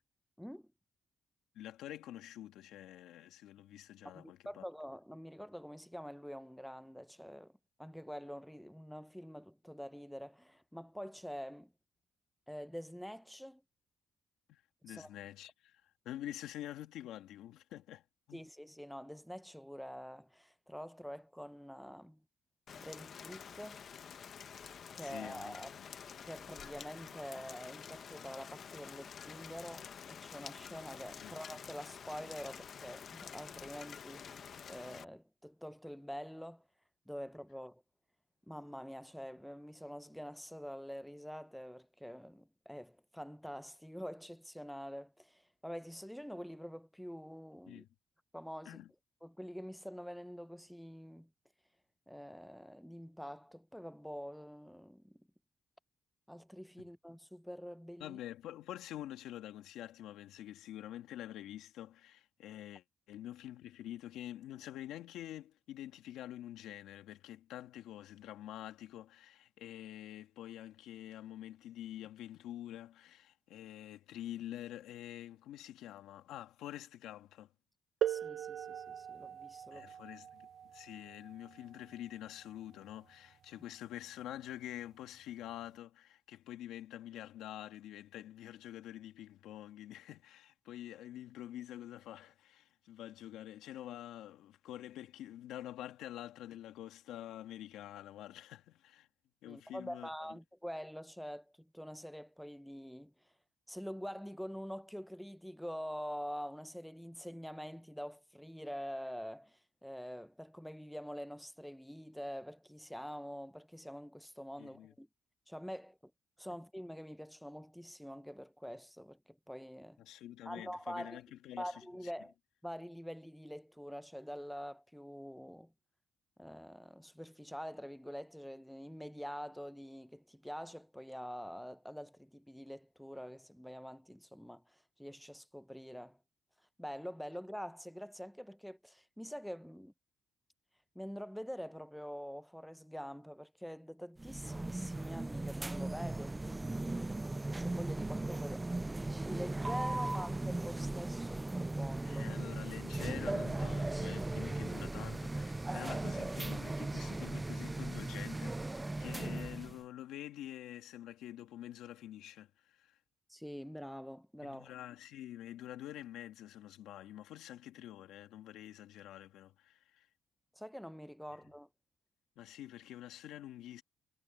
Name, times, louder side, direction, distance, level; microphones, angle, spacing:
voice 1, 0.4-0.7 4.0-7.5 7.8-11.7 12.5-13.6 14.9-15.1 18.3-22.2 22.8-23.8 24.9-25.8 26.2-36.7 37.1-37.8 38.5-47.8 48.3-48.8 49.2-51.3 52.1-55.2 56.3-58.2 78.1-79.9 99.5-103.1 103.7-115.1 115.5-116.1 116.4-120.0 120.4-121.2 121.6-122.3 122.6-125.7 126.4-136.2 136.8-139.9 140.9-148.7 149.2-152.3 163.3-164.7 170.6-171.7, equal, ahead, 0.8 m, -46 dB
voice 2, 1.5-4.6 14.5-15.7 16.0-18.0 18.3-18.4 25.0-25.9 31.2-31.4 47.7-47.9 48.7-48.9 58.0-77.5 79.7-80.5 80.7-99.1 99.4-100.1 114.6-114.9 120.0-121.7 149.9-150.2 152.0-162.5 162.8-162.9 164.4-170.1 172.4-173.8, left 12 dB, 90° left, 2.3 m, -47 dB
Rain, 22.7-35.0, left 7 dB, 55° left, 1.2 m, -49 dB
sound 1, 78.0-83.4 84.5-84.6 85.4-85.6, right 10 dB, 60° right, 0.7 m, -41 dB
sound 2, 144.2-159.8, right 2 dB, 15° right, 0.3 m, -37 dB
cardioid pair, 90°, 0 cm